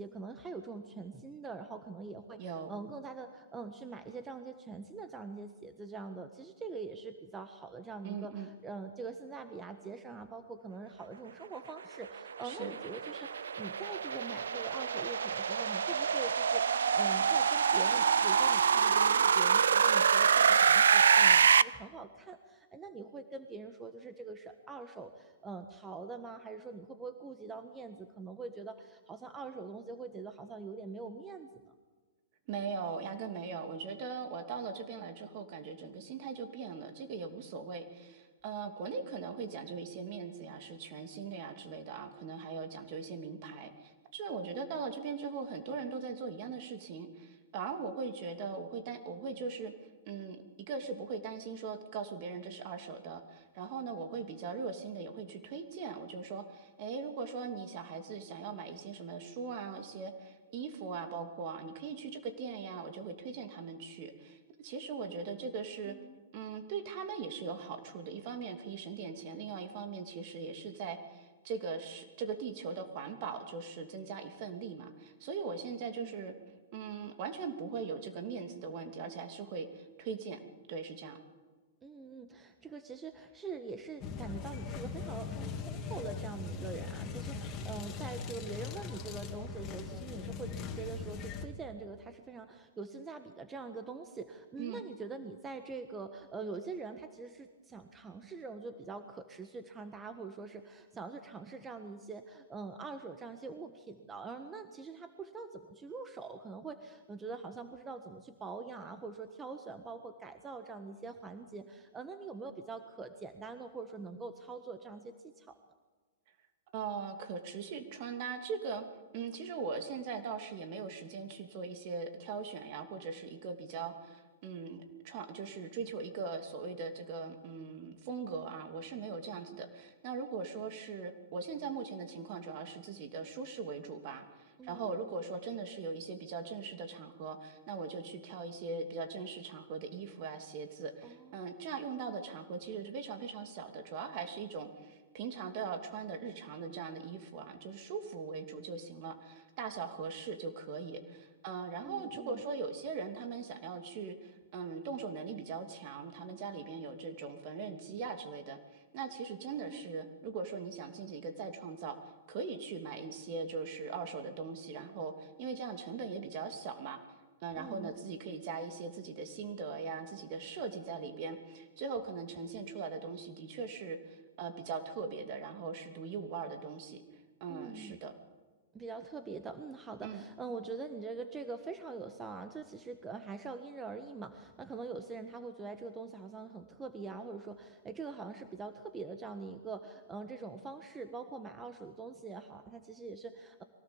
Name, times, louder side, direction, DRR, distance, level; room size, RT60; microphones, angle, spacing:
voice 1, 0.0-31.7 65.8-66.2 76.0-76.2 81.8-115.6 134.6-134.9 141.0-141.4 151.8-152.4 159.5-159.8 167.6-167.9 177.5-177.9 178.7-193.6, right 4 dB, 20° right, 7 dB, 1.5 m, -44 dB
voice 2, 2.4-2.7 8.0-8.5 12.4-12.7 32.5-66.0 66.3-76.3 76.7-80.4 80.7-81.2 94.6-94.8 116.7-118.9 119.1-162.0 162.3-167.0 167.4-177.0 177.4-178.1 180.0-180.2, right 5 dB, 50° right, 6 dB, 2.9 m, -40 dB
sound 1, 12.1-21.6, right 7 dB, 85° right, 0.5 m, -26 dB
sound 2, 84.0-91.5, left 5 dB, 30° left, 3.1 m, -40 dB
23.5 x 17.5 x 7.2 m, 1.4 s
hypercardioid pair, 120°, 0 cm